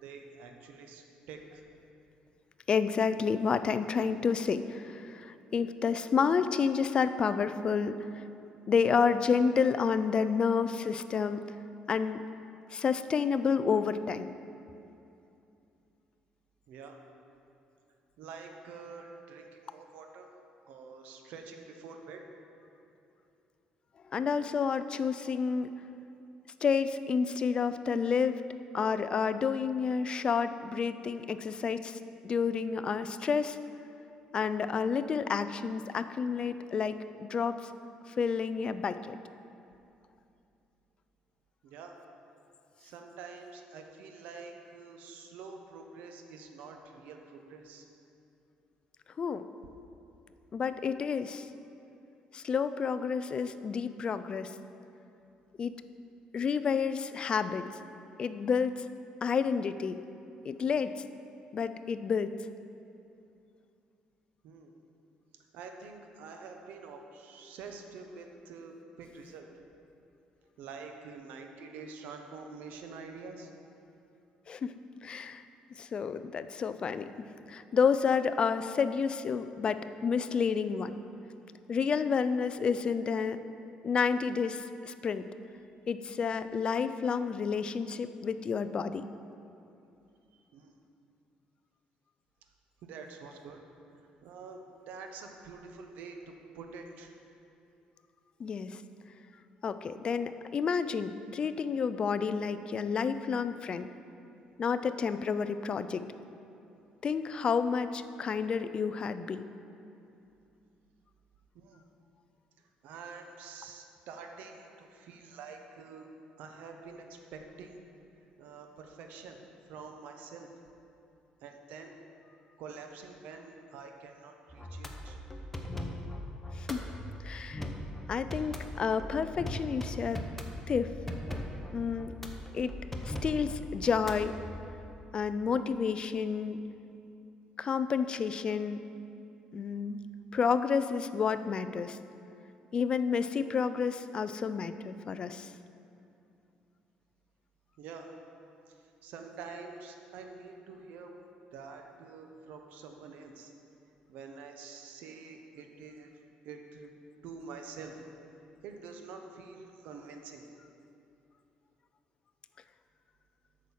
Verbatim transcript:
they actually stick. Exactly what I'm trying to say. If the small changes are powerful, they are gentle on the nerve system and sustainable over time. Yeah, like uh, drinking more water or stretching before bed. And also are choosing states instead of the lift or are doing a short breathing exercise during a stress and a little actions accumulate like drops filling a bucket. Yeah, sometimes I feel like uh, slow progress is not real progress. Who? But it is. Slow progress is deep progress. It rewires habits. It builds identity. It leads, but it builds. Hmm. I think I have been obsessed with uh, quick result, like uh, ninety days transformation ideas. So that's so funny. Those are a seductive but misleading one. Real wellness isn't a ninety days sprint. It's a lifelong relationship with your body. Hmm. That was good. Uh, that's a beautiful way to put it. Yes. Okay, then imagine treating your body like a lifelong friend, not a temporary project. Think how much kinder you had been. Hmm. I'm starting to feel like uh, I have been expecting uh, perfection from myself and then collapsing when I cannot reach it. I think uh, perfection is a thief. Mm, it steals joy and motivation, compensation. Mm, progress is what matters. Even messy progress also matter for us. Yeah, sometimes I need to hear that uh, from someone else when I say it is it to myself. It does not feel convincing.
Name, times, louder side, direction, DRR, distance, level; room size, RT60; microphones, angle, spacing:
voice 1, 0.0-1.6 16.7-17.0 18.2-20.3 20.7-22.2 41.6-42.0 42.8-47.9 64.4-64.7 65.5-69.5 70.6-73.5 90.3-90.7 92.8-93.6 94.2-97.1 111.5-111.8 112.8-116.1 116.4-117.7 118.4-119.4 119.7-120.5 121.4-121.9 122.6-125.2 147.8-148.1 149.0-151.1 151.5-153.5 154.1-156.1 156.4-156.9 157.2-157.9 158.6-160.4, right 5 dB, 80° right, 4 dB, 1.0 m, -47 dB
voice 2, 2.7-8.2 8.7-11.4 11.9-12.3 12.7-14.3 24.1-25.7 26.6-28.4 28.7-33.6 34.3-37.7 38.1-39.2 49.2-49.4 50.5-51.5 52.3-54.5 55.6-55.8 56.3-57.7 58.2-58.8 59.2-60.0 60.5-61.0 61.5-62.3 74.5-74.8 75.0-75.4 75.8-81.0 81.7-83.4 83.8-85.2 85.9-89.0 98.4-98.8 99.6-103.9 104.6-106.0 107.0-109.5 126.5-126.8 127.2-127.7 128.1-130.2 130.7-130.9 131.7-132.1 132.5-132.8 133.0-134.4 135.1-136.7 137.6-138.8 139.5-140.0 140.3-142.0 142.7-145.5, left 6 dB, 35° left, 12 dB, 0.4 m, -30 dB
sound 1, 124.5-134.7, left 1 dB, 10° left, 0.8 m, -40 dB
8.5 x 6.3 x 7.1 m, 2.7 s
cardioid pair, 125°, 3 cm